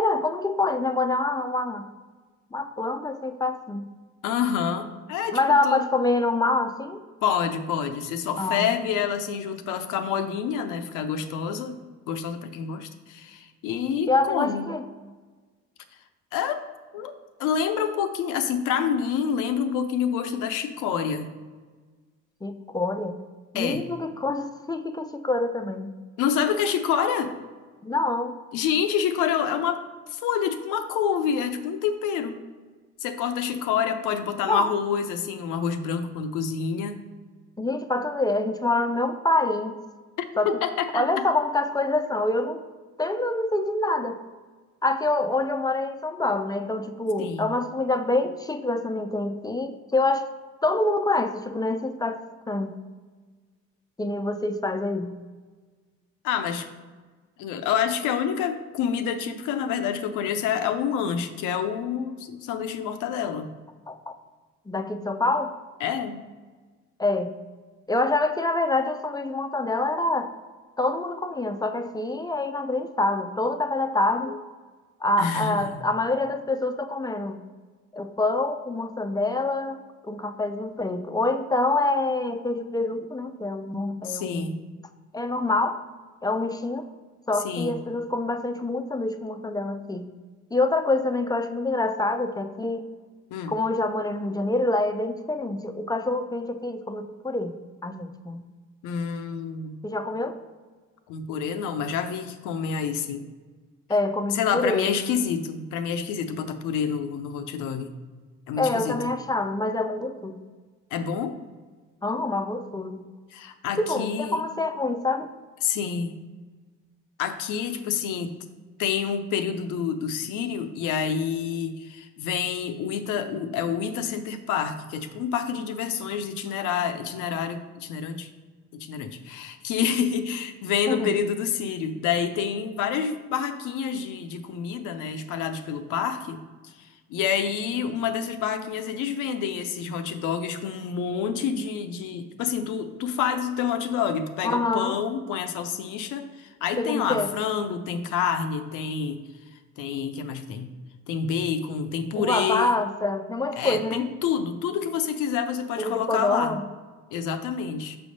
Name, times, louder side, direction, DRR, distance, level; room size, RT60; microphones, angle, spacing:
voice 1, 0.0-1.8 2.5-3.9 5.3-7.0 8.4-8.7 14.1-14.8 22.4-23.1 23.5-25.9 27.8-28.4 34.5-34.7 37.6-39.8 40.4-40.5 40.9-42.6 43.0-44.2 44.8-50.3 50.6-52.2 52.5-52.7 54.0-55.1 63.9-64.1 64.7-65.5 67.0-67.3 67.9-70.3 70.8-74.4 75.0-77.4 77.9-84.6 85.1-85.8 86.2-86.9 87.3-90.1 90.5-92.8 93.5-97.5 97.8-98.4 99.8-100.4 103.9-105.0 108.6-110.4 112.0-113.0 113.8-115.3 130.9-131.1 144.4-145.0 146.8-147.3 152.2-154.1 155.8-156.6, left 2 dB, 15° left, 8 dB, 0.4 m, -26 dB
voice 2, 4.2-5.4 5.6-5.8 7.2-11.8 12.1-14.6 16.3-16.6 16.9-21.3 23.5-23.8 26.2-27.3 28.5-29.8 30.1-32.4 33.0-37.0 40.4-41.3 47.2-47.5 56.2-56.7 57.4-63.5 65.8-66.2 74.3-74.4 75.2-75.7 84.0-84.6 87.4-87.8 93.3-93.5 98.8-99.7 101.1-103.2 104.3-107.9 108.5-109.0 110.9-111.4 113.3-114.4 115.6-116.1 117.2-118.4 118.8-128.3 128.7-136.4 137.1-149.2 149.8-150.7 151.1-152.7 153.6-156.6 157.1-158.0, left 7 dB, 80° left, 9 dB, 0.6 m, -28 dB
6.1 x 3.4 x 5.2 m, 1.4 s
supercardioid pair, 70°, 31 cm